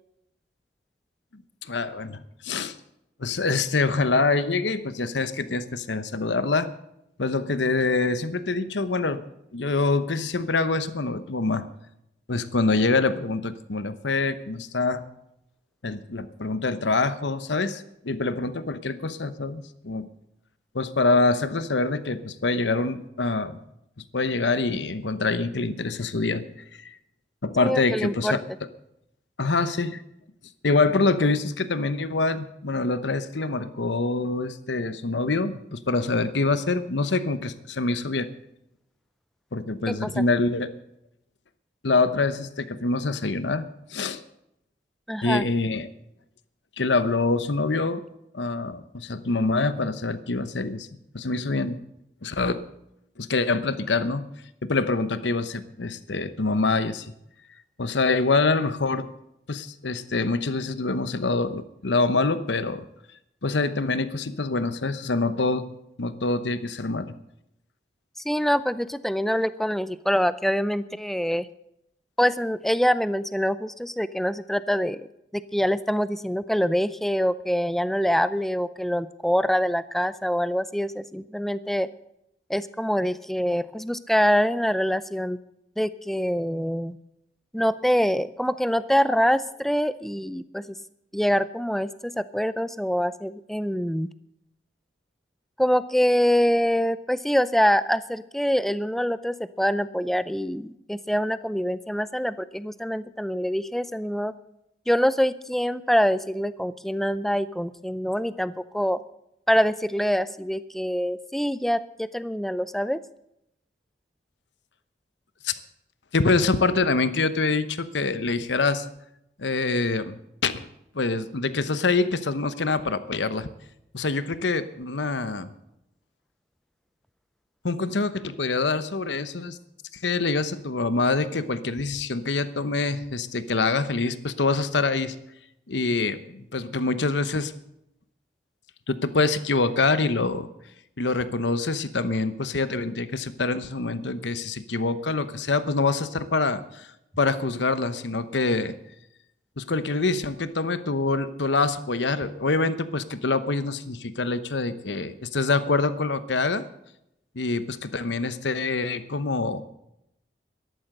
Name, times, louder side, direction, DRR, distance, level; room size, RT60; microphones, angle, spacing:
voice 1, 1.6-2.7 3.2-6.7 7.2-9.2 9.5-11.7 12.3-15.0 15.8-20.1 20.7-23.6 24.1-26.5 26.8-27.0 27.4-28.4 29.4-30.0 30.6-38.3 39.5-40.7 41.8-43.6 43.9-44.2 45.2-45.9 46.8-48.0 48.3-50.9 51.1-51.8 52.2-52.6 53.2-54.3 54.6-57.1 57.8-59.1 59.5-62.8 63.4-65.7 66.0-67.1 115.4-115.6 116.1-118.9 119.4-120.6 120.9-123.5 123.9-125.5 127.6-129.6 130.0-135.1 135.7-137.5 138.9-140.5 141.0-146.9 147.2-148.7 149.6-156.7 157.4-159.6, left 3 dB, 80° left, 13 dB, 0.9 m, -25 dB
voice 2, 27.6-28.4 39.9-40.2 45.1-45.5 68.2-71.5 72.2-75.1 75.3-81.9 82.5-85.4 85.8-87.0 87.5-90.7 91.1-94.1 95.6-104.3 104.9-109.0 109.5-113.0, equal, ahead, 15 dB, 0.4 m, -25 dB
13.0 x 11.5 x 6.6 m, 0.80 s
head